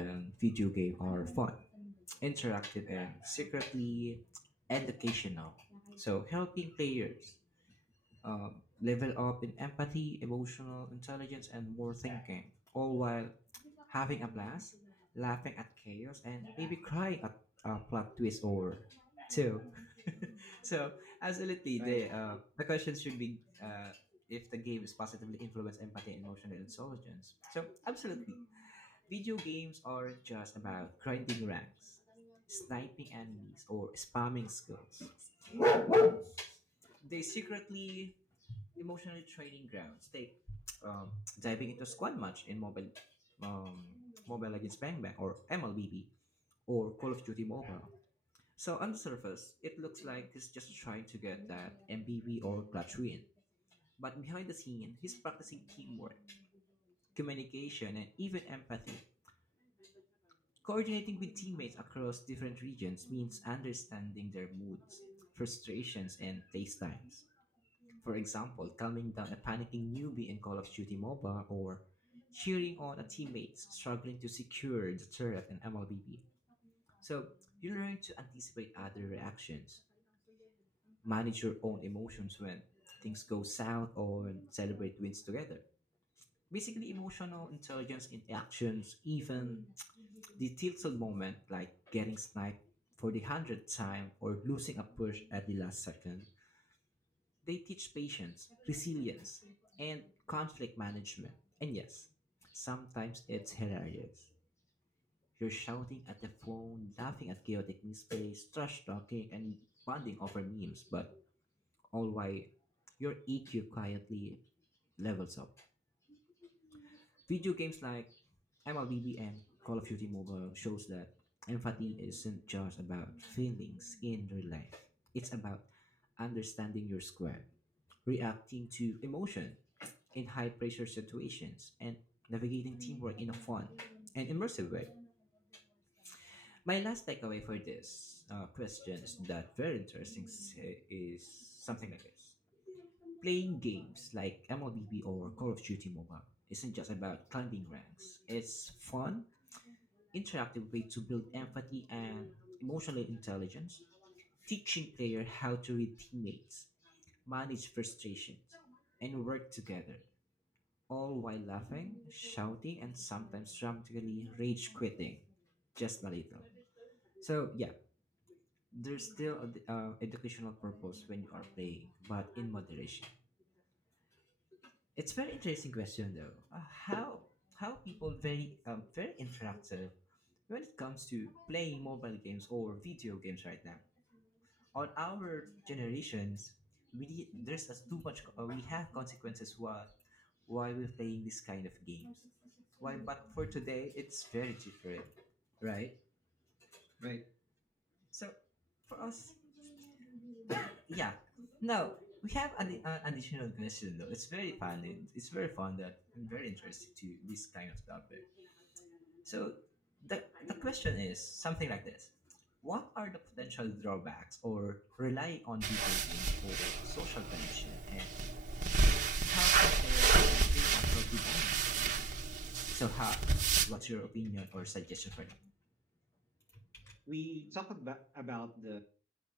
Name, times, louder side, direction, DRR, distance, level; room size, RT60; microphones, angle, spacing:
voice 1, 0.0-4.2 4.7-7.3 8.2-17.3 17.6-24.0 24.3-35.1 35.4-38.1 38.4-43.1 43.4-46.0 46.7-48.0 48.6-53.3 54.0-56.5 57.2-59.0 59.8-59.9 60.6-67.2 67.8-71.8 72.1-76.2 77.0-79.8 80.4-80.5 81.0-85.6 86.5-92.5 93.0-96.6 97.5-102.1 102.4-104.3 105.4-111.2 111.9-112.5 113.0-114.4 115.0-115.7 116.1-118.2 118.6-121.1 121.5-124.9 125.1-125.9 126.2-127.4 128.1-132.0 132.3-135.1 135.5-135.6 136.0-142.3 142.7-146.2 146.5-149.2 149.5-149.8 150.1-157.0 157.3-160.0 160.9-165.2 165.7-167.7 168.3-168.4 168.7-173.1 174.6-177.2 177.5-179.9 180.5-183.8 184.7-186.5 186.9-192.3 192.8-195.1 195.6-195.9 196.7-196.9 198.1-198.3 198.9-209.5 210.0-212.1 212.6-218.2 218.8-222.2 222.7-225.4 226.8-227.0, equal, 15° left, 5 dB, 0.8 m, -42 dB
sound 1, 215.6-223.7, right 4 dB, 45° right, 1.1 m, -31 dB
voice 2, 227.1-228.8, equal, 15° right, 3 dB, 1.5 m, -43 dB
8.7 x 6.0 x 7.1 m, 0.39 s
head